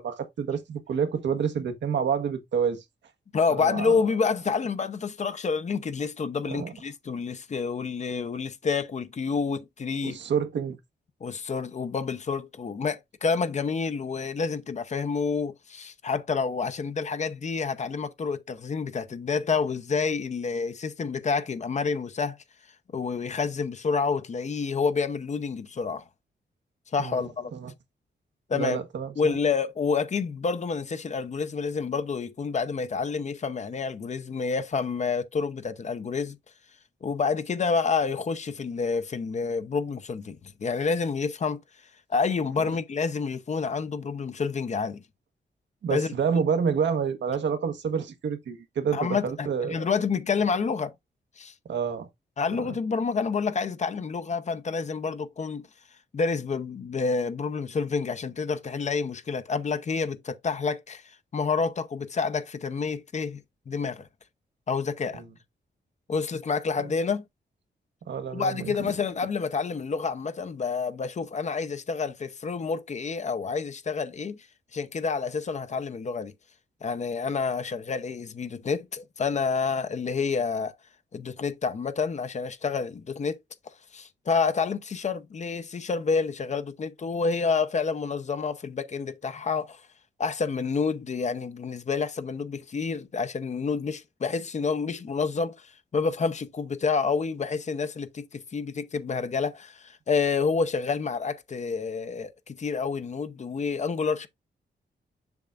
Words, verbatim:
اخدت درست في الكليه كنت بدرس الاثنين مع بعض بالتوازي. اه وبعد لو بيبقى تتعلم بقى داتا ستراكشر، اللينكد ليست والدبل لينكد ليست والستاك والكيو والتري والسورتنج والسورت وبابل سورت وما... كلامك جميل ولازم تبقى فاهمه، حتى لو عشان ده الحاجات دي هتعلمك طرق التخزين بتاعت الداتا وازاي السيستم بتاعك يبقى مرن وسهل ويخزن بسرعة وتلاقيه هو بيعمل لودنج بسرعة. صح ولا غلط؟ تمام. وال... واكيد برضو ما ننساش الالجوريزم، لازم برضو يكون بعد ما يتعلم يفهم يعني ايه الجوريزم، يفهم الطرق بتاعت الالجوريزم، وبعد كده بقى يخش في ال في البروبلم سولفنج. يعني لازم يفهم، اي مبرمج لازم يكون عنده بروبلم سولفنج عالي. بس لازم ده يكون مبرمج بقى ما- ملهاش علاقه بالسايبر سيكيورتي كده، انت عامة دخلت. احنا دلوقتي بنتكلم عن لغة اه عن لغة تمام. البرمجة. أنا بقول لك عايز تتعلم لغة، فأنت لازم برضو تكون دارس ببروبلم سولفنج عشان تقدر تحل أي مشكلة تقابلك. هي بتفتح لك مهاراتك وبتساعدك في تنمية إيه دماغك أو ذكائك. مم. وصلت معاك لحد هنا؟ اه لا وبعد مية كده مية. مثلا قبل ما اتعلم اللغه عامه ب- بشوف انا عايز اشتغل في فريم ورك ايه او عايز اشتغل ايه، عشان كده على اساسه انا هتعلم اللغه دي. يعني انا شغال اي اس بي دوت نت، فانا اللي هي الدوت نت عامه عشان اشتغل الدوت نت. فاتعلمت سي شارب. ليه؟ سي شارب هي اللي شغاله دوت نت، وهي فعلا منظمه في الباك اند بتاعها، احسن من نود. يعني بالنسبه لي احسن من نود بكتير، عشان النود مش بحس ان هو مش منظم، ما بفهمش الكود بتاعه قوي، بحس الناس اللي بتكتب فيه بتكتب بهرجله. آه هو شغال مع رياكت آه كتير قوي النود، وانجولار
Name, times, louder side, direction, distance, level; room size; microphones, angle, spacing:
voice 1, 0.0-2.8 3.5-4.0 6.4-6.7 10.0-10.8 27.0-27.3 27.5-27.7 28.5-29.4 45.8-49.9 51.7-52.1 52.5-52.8 65.1-65.3 66.8-66.9 68.1-68.9, right 7 dB, 85° right, 1.2 m, -28 dB
voice 2, 3.3-10.2 11.2-22.4 22.9-26.0 26.9-27.5 28.5-28.8 29.2-36.4 37.0-41.6 42.1-45.0 45.9-46.1 48.9-50.9 51.4-51.5 52.4-55.7 56.1-61.0 61.3-63.4 63.7-64.1 64.7-65.2 66.1-67.2 68.3-74.4 74.7-76.3 76.8-80.7 81.1-83.4 83.9-89.8 90.2-104.3, left 5 dB, 40° left, 0.6 m, -28 dB
7.0 x 6.7 x 2.4 m
wide cardioid pair, 160°, 18 cm